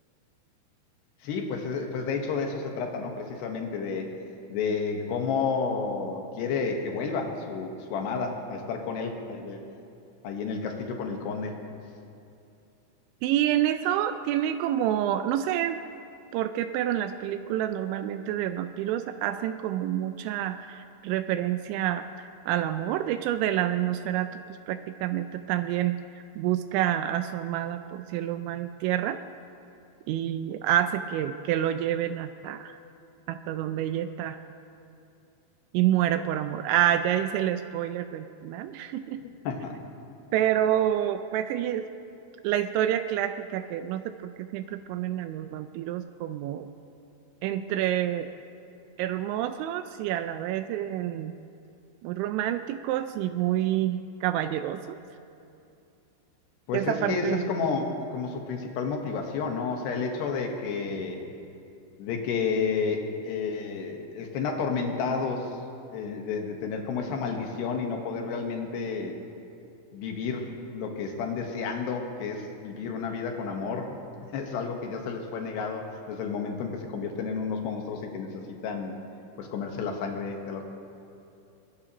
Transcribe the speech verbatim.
Sí, pues, es- pues de hecho de eso se trata, ¿no? Precisamente de, de cómo quiere que vuelva su, su amada a estar con él, eh, ahí en el castillo con el conde. Y en eso tiene como, no sé por qué, pero en las películas normalmente de vampiros hacen como mucha referencia al amor. De hecho, de la de Nosferatu, pues prácticamente también busca a su amada por cielo, mar y tierra y hace que, que lo lleven hasta, hasta donde ella está y muere por amor. Ah, ya hice el spoiler del final. Pero, pues sí, es la historia clásica que no sé por qué siempre ponen a los vampiros como entre hermosos y a la vez en- muy románticos y muy caballerosos. Pues Esa es que esa es parte, como, como su principal motivación, ¿no? O sea, el hecho de que, de que eh, estén atormentados eh, de, de tener como esa maldición y no poder realmente vivir lo que están deseando, que es vivir una vida con amor, es algo que ya se les fue negado desde el momento en que se convierten en unos monstruos y que necesitan pues comerse la sangre de los demás.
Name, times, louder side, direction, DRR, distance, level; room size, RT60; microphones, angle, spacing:
voice 1, 1.2-4.1 4.5-9.6 10.2-11.6 39.2-39.8 56.7-61.2 62.0-65.6 65.9-69.2 69.9-74.0 74.3-79.0 79.4-80.6, left 5 dB, 70° left, 2 dB, 3.0 m, -31 dB
voice 2, 13.2-15.8 16.3-26.0 26.4-29.2 30.1-32.8 33.3-34.4 35.7-39.2 40.3-41.9 42.4-46.7 47.4-48.3 49.0-51.4 52.0-55.0 56.7-57.4, right 11 dB, 85° right, 9 dB, 2.7 m, -28 dB
23.0 x 20.5 x 3.0 m, 2.7 s
omnidirectional pair, 5.7 m